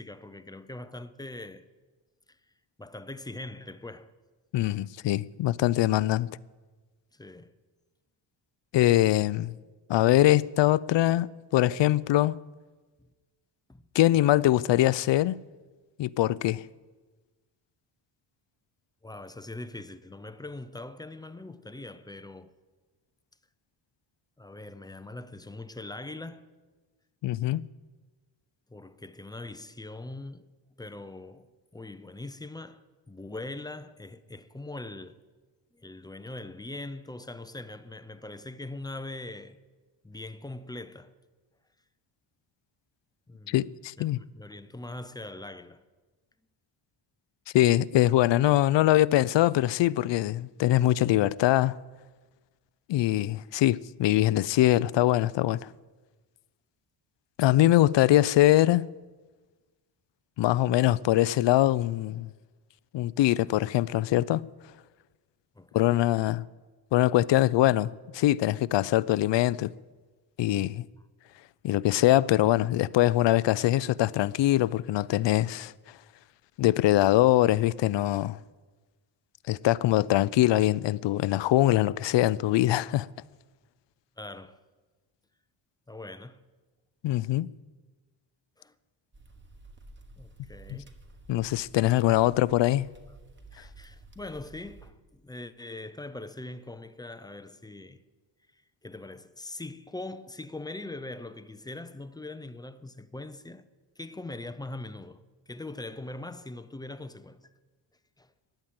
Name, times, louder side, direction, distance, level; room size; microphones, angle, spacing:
voice 1, 0.0-1.7 2.3-2.4 2.8-4.1 7.1-7.6 13.0-13.1 13.7-13.8 19.0-22.5 24.4-26.5 28.7-30.5 30.8-35.2 35.7-39.6 40.0-41.1 43.3-45.8 65.6-66.0 84.2-84.6 85.9-86.4 88.6-88.7 90.2-91.0 93.5-98.0 98.5-103.7 104.0-107.5 108.2-108.3, left 2 dB, 10° left, 0.5 m, -42 dB
voice 2, 4.5-6.3 8.7-9.5 9.9-11.3 11.5-12.4 13.9-15.4 16.0-16.6 27.2-27.7 43.5-44.2 47.5-51.8 52.9-55.7 57.4-58.9 60.4-62.3 62.9-64.5 65.7-66.4 66.9-69.7 70.4-70.8 71.6-75.7 76.6-78.4 79.5-83.1 87.0-87.5 90.7-90.8 91.3-92.9, left 15 dB, 65° left, 0.5 m, -23 dB
sound 1, 89.1-94.9, right 2 dB, 25° right, 1.4 m, -52 dB
14.5 x 10.5 x 9.3 m
wide cardioid pair, 165°, 47 cm